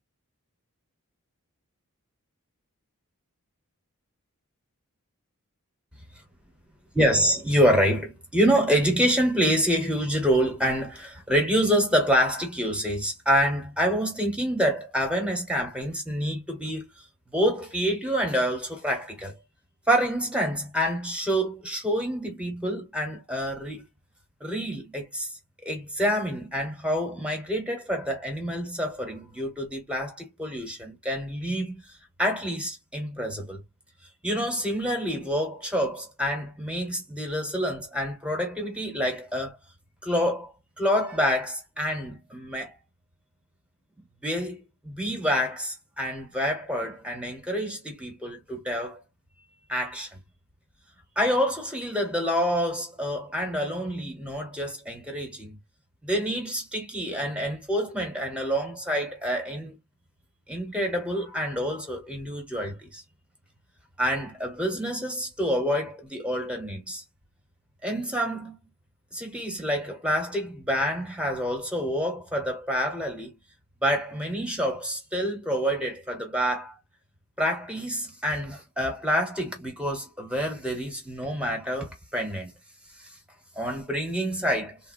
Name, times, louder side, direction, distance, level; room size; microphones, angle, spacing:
voice 1, 6.9-17.0 17.3-19.4 19.9-23.9 24.4-25.3 25.6-31.8 32.2-33.6 34.2-39.6 40.0-42.8 44.2-49.0 49.7-50.1 51.2-55.6 56.0-59.8 60.5-63.0 64.0-67.0 67.8-68.6 69.1-73.3 73.8-76.7 77.4-82.5 83.0-83.1 83.6-84.8, equal, 5° right, 1.1 m, -27 dB
3.7 x 2.1 x 2.6 m
head